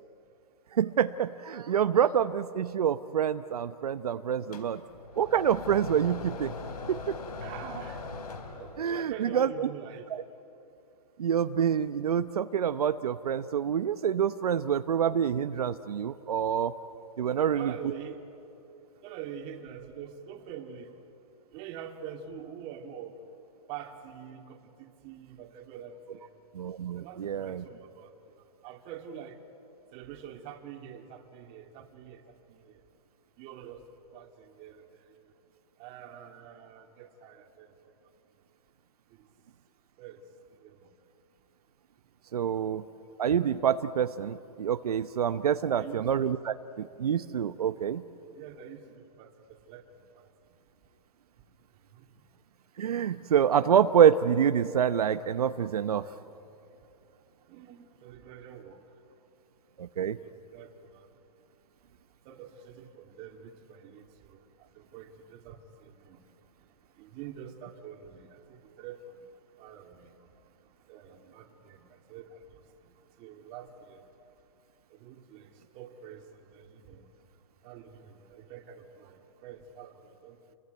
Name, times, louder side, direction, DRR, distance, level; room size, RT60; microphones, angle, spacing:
voice 1, 0.7-4.8 5.2-6.5 6.9-7.2 8.8-9.7 10.1-10.2 11.2-16.7 17.2-17.7 26.5-27.6 42.3-42.8 43.2-48.0 52.8-56.1 59.8-60.2, right 8 dB, 80° right, 10 dB, 0.9 m, -27 dB
sound 1, 4.5-9.0, left 4 dB, 85° left, 3.8 m, -41 dB
voice 2, 4.5-4.8 7.4-8.0 8.5-10.1 17.3-18.2 19.0-20.9 21.5-23.1 23.7-26.3 26.9-28.1 28.6-29.4 29.9-32.8 33.4-33.8 34.1-35.1 35.8-37.9 39.2-39.3 40.0-40.2 40.6-40.9 45.7-46.1 48.3-49.8 50.1-50.3 51.9-52.1 57.5-58.8 60.2-61.1 62.2-64.4 64.7-66.2 67.0-69.2 69.6-70.1 70.9-72.4 72.8-72.9 73.2-74.0 74.9-75.5 75.7-76.3 76.5-77.0 77.6-80.4, right 8 dB, 35° right, 4 dB, 2.6 m, -45 dB
29.0 x 22.0 x 9.3 m, 2.8 s
hypercardioid pair, 145°, 19 cm